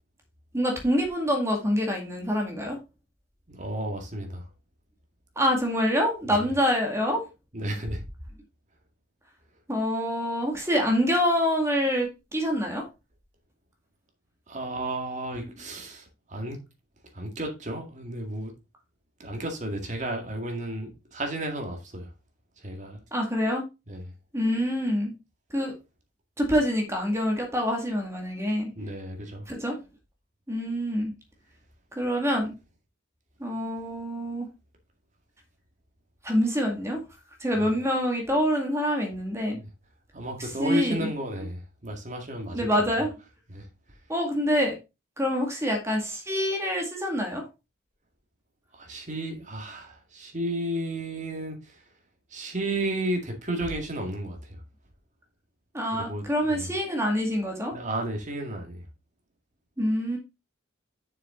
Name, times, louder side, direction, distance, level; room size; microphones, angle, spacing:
voice 1, 0.5-2.8 5.4-7.3 9.7-12.8 23.1-23.6 24.3-25.1 25.5-25.7 26.4-28.7 29.5-29.8 30.5-31.1 32.0-32.5 33.4-34.5 36.2-37.0 37.4-39.6 40.6-41.1 42.5-43.1 44.1-44.8 45.2-47.4 55.7-57.7 59.8-60.2, equal, 15° right, 2.1 m, -26 dB
voice 2, 3.5-4.5 6.3-6.5 7.5-8.0 14.5-16.6 17.1-18.5 19.2-22.1 22.6-23.0 23.9-24.1 28.5-29.5 37.6-37.8 39.5-39.7 40.1-42.8 43.5-44.0 48.7-51.9 52.3-54.6 55.9-56.7 57.7-58.9, right 1 dB, 40° right, 2.0 m, -33 dB
7.3 x 6.6 x 3.8 m
head